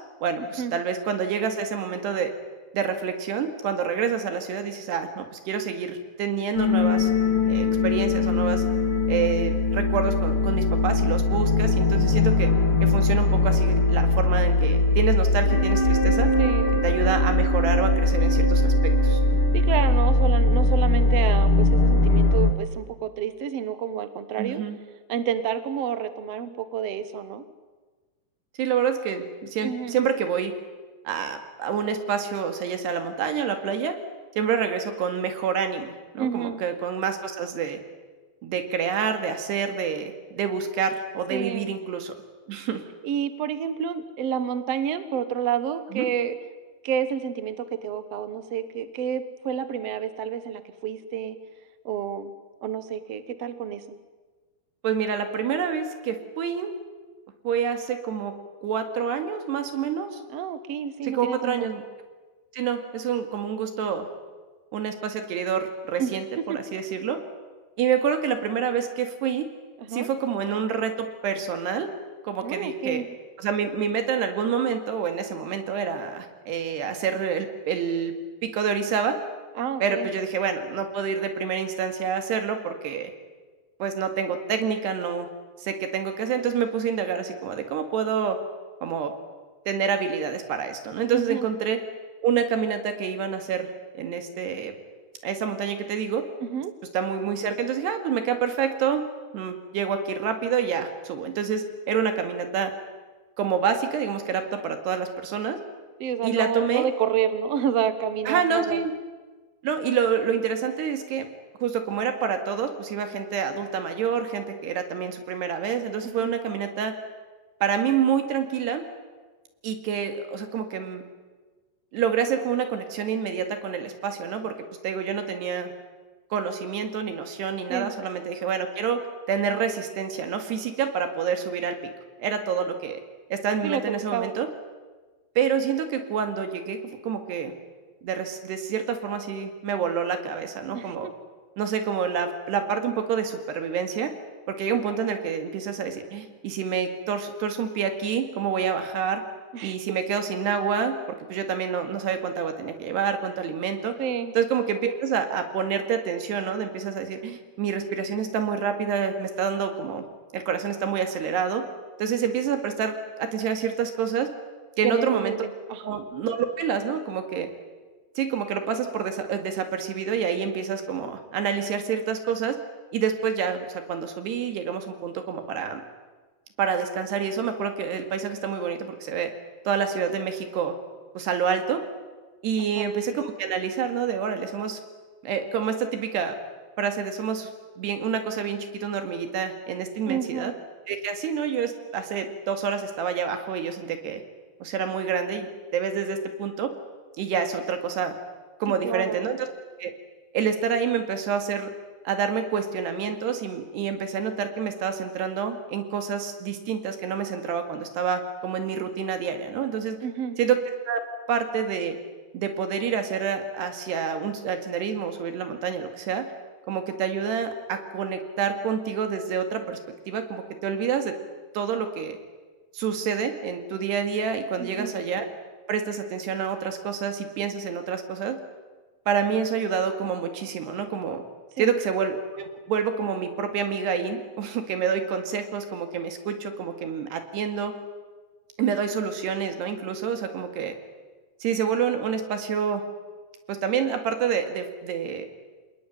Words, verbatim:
Bueno, pues, tal vez cuando llegas a ese momento de de reflexión, cuando regresas a la ciudad dices: "Ah, no, pues quiero seguir teniendo nuevas, eh, experiencias o nuevas, eh, recuerdos con con mis papás", y los buscas, y entonces siento que que funciona un poco así la forma en que tienes nostalgia, tienes tristeza, que Sí. te ayuda a mejorar o a crecer en ciertos aspectos. Sí, claro, no sola no solamente a, pues, ese sentimiento, pues, un poco triste, sino como al contrario, Ujú. a intentar como retomar un poco de eso, ¿no? Sí, la verdad es que siem Ujú. siempre que voy a a un espacio, o sea, ya sea la montaña o la playa, siempre regreso con mejor ánimo, ¿no? Como Ujú. que con más cosas de de crear, de hacer, de de buscar o de vivir Sí. incluso. Y, por ejemplo, en la montaña, por otro lado, Ujú. ¿qué qué es el sentimiento que te evoca? O no sé, ¿qué qué fue la primera vez, tal vez, en la que fuiste? O o no sé, ¿qué qué tal con eso? Pues mira, la primera vez que fui, fue hace como cuatro años, más o menos. Ah, okey, sí, Sí, no como tiene cuatro tanto. años. Sí, no, es un como un gusto, un espacio adquirido r reciente, por así decirlo. Y me acuerdo que la primera vez que fui, sí Ajá. fue como en un reto personal, como que Ah, okey. dije, o sea, mi mi meta en algún momento, o en ese momento era, eh, hacer el el Pico de Orizaba, Ah, pero, pues, okey. yo dije: "Bueno, no puedo ir de primera instancia a hacerlo porque, pues, no tengo técnica, no sé qué tengo que hacer". Entonces, me puse a indagar así como de, ¿cómo puedo como tener habilidades para esto, no? Entonces, Ujú. encontré una caminata que iban a hacer en, este, esa montaña que te digo, Ujú. pues, está muy, muy cerca. Entonces dije: "Ah, pues me queda perfecto, mm, llego aquí rápido y ya subo". Entonces, era una caminata como básica, digamos que era apta para todas las personas, Sí, o sea, y la no no tomé de correr, ¿no? O sea, Ajá, caminar no, nada más. sí. No, y lo lo interesante es que, justo como era para todos, pues, iba gente adulta mayor, gente que era también su primera vez. Entonces, fue una caminata para mí muy tranquila, y que, o sea, como que, mm, logré hacer como una conexión inmediata con el espacio, ¿no? Porque, pues, te digo, yo no tenía conocimiento, ni noción, ni nada, Sí. solamente dije: "Bueno, quiero tener resistencia, ¿no?, física para poder subir al pico". Era todo lo que estaba en mi Sí, lo mente que en ese buscabas. momento. Pero siento que cuando llegué fue como que de res de cierta forma sí me voló la cabeza, ¿no? Como, no sé, como la la parte un poco de supervivencia, porque llega un punto en el que empiezas a decir: "¿Y si me tor tuerzo un pie aquí, cómo voy a bajar? Y si me quedo sin agua", porque, pues, yo también no no sabía cuánta agua tenía que llevar, cuánto alimento. Sí. Entonces, como que empiezas a a ponerte atención, ¿no? Empiezas a decir: "Mi respiración está muy rápida, me está dando como el corazón está muy acelerado". Entonces, empiezas a prestar atención a ciertas cosas que en Que otro momento realmente no ajá. no lo pelas, ¿no? Como que sí, como que lo pasas por desa desapercibido, y ahí empiezas como a analizar ciertas cosas. Y después ya, o sea, cuando subí, llegamos a un punto como para para descansar y eso, me acuerdo que el paisaje está muy bonito porque se ve toda la Ciudad de México, pues, a lo alto. Y Ajá. empecé como que a analizar, ¿no? De órale, somos, eh, como esta típica frase de: "Somos bien una cosa bien chiquita, una hormiguita en esta inmensidad". Ujú. Y dije: "Así, ¿no?". Yo es hace dos horas estaba allá abajo y yo sentía que, pues, era muy grande y te ves desde este punto, y ya es otra cosa Sí, como diferente, ¿no? claro. Entonces, como que el estar ahí me empezó a hacer a darme cuestionamientos, y m y empecé a notar que me estaba centrando en cosas distintas que no me centraba cuando estaba como en mi rutina diaria, ¿no? Entonces, Ujú. siento que esta parte de de poder ir a hacer hacia un s al senderismo, o subir la montaña, lo que sea, como que te ayuda a conectar contigo desde otra perspectiva, como que te olvidas de todo lo que sucede en tu día a día, y cuando llegas Ujú. allá prestas atención a otras cosas y piensas en otras cosas. Para mí eso ha ayudado como muchísimo, ¿no? Como siento Sí. que se vuel me vuelvo como mi propia amiga ahí, como que me doy consejos, como que me escucho, como que, mm, atiendo, me doy soluciones, ¿no? Incluso, o sea, como que sí, se vuelve un un espacio, pues, también aparte de de de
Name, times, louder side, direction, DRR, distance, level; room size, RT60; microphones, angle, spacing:
voice 1, 0.2-2.3 2.7-7.1 7.5-8.6 9.1-12.5 12.8-16.3 16.8-19.2 24.4-24.8 28.6-30.5 31.1-33.9 34.4-37.8 38.4-42.1 42.5-42.8 45.9-46.1 54.8-56.7 57.4-58.3 58.6-60.2 61.0-61.8 62.5-64.1 64.7-67.2 67.8-69.5 69.9-71.9 72.2-73.0 73.4-78.1 78.4-79.1 79.8-83.1 83.8-85.3 85.6-88.4 88.8-89.1 89.7-91.8 92.2-93.7 94.0-94.7 95.2-96.2 96.9-99.0 99.3-102.7 103.4-105.6 106.2-106.9 108.3-108.9 109.6-111.3 111.6-116.9 117.6-118.8 119.6-121.0 121.9-124.5 124.8-125.7 126.3-129.0 129.3-131.8 132.2-133.0 133.3-134.5 135.4-136.8 137.0-137.5 138.0-141.1 141.6-144.1 144.6-149.2 149.6-151.0 151.3-153.9 154.4-160.0 160.3-161.6 162.0-164.3 164.8-165.3 165.8-167.5 168.2-172.6 172.9-175.8 176.6-179.3 179.7-180.8 181.2-181.8 182.4-184.8 185.2-186.4 186.8-187.5 187.8-190.5 190.9-194.2 194.6-196.7 197.2-198.1 198.6-199.5 199.8-199.9 200.3-201.7 202.1-210.0 210.4-210.6 210.9-211.0 211.3-212.0 212.3-216.3 216.7-219.8 220.1-221.1 221.5-222.2 222.7-225.3 225.7-228.4 229.1-231.2 231.6-237.7 238.6-240.7 241.4-242.8 243.5-245.3, right 7 dB, 85° right, 7 dB, 4.2 m, -27 dB
sound 1, 6.5-22.5, left 2 dB, 35° left, 2.8 m, -20 dB
voice 2, 16.4-16.8 19.5-24.6 25.1-27.4 29.6-30.0 36.2-36.6 41.3-41.7 43.0-46.4 46.8-51.4 51.9-52.3 52.6-53.8 60.3-61.7 66.0-66.1 66.5-66.6 69.8-70.1 72.4-73.1 79.6-80.1 91.1-91.5 96.4-96.7 106.0-108.8 116.0-116.3 127.7-127.9 133.6-134.3 140.7-141.1 149.5-149.8 154.0-154.3 164.8-166.0 182.7-182.9 190.0-190.5 198.8-199.3 210.0-210.4 224.6-225.0 231.6-231.8, right 9 dB, 60° right, 12 dB, 1.7 m, -29 dB
27.5 x 19.5 x 9.3 m, 1.3 s
omnidirectional pair, 4.7 m